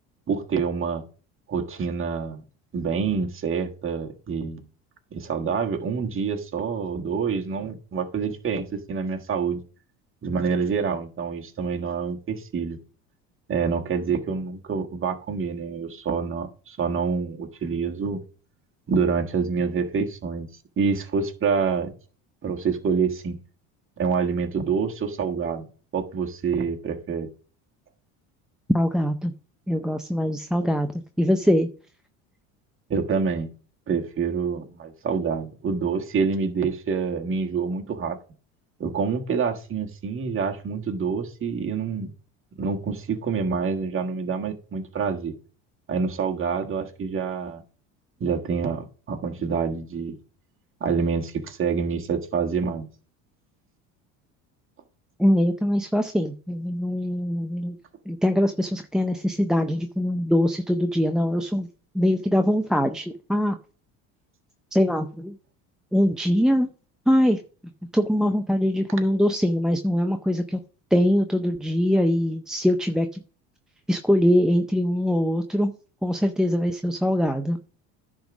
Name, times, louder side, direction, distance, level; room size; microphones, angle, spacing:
voice 1, 0.3-1.0 1.5-2.4 2.7-4.6 5.1-9.6 10.2-12.8 13.5-18.2 18.9-20.5 20.8-21.9 22.4-23.4 24.0-25.6 25.9-27.3 32.9-33.5 33.9-38.2 38.8-42.1 42.6-45.3 45.9-47.6 48.2-50.2 50.8-52.9, right 5 dB, 30° right, 1.4 m, -27 dB
voice 2, 28.7-29.3 29.7-30.9 31.2-31.7 55.2-57.8 58.1-61.7 61.9-63.6 64.7-65.3 65.9-66.7 67.1-67.4 67.9-70.6 70.9-73.2 73.9-75.7 76.0-77.6, equal, ahead, 0.5 m, -22 dB
10.5 x 3.7 x 6.0 m
supercardioid pair, 95°, 39 cm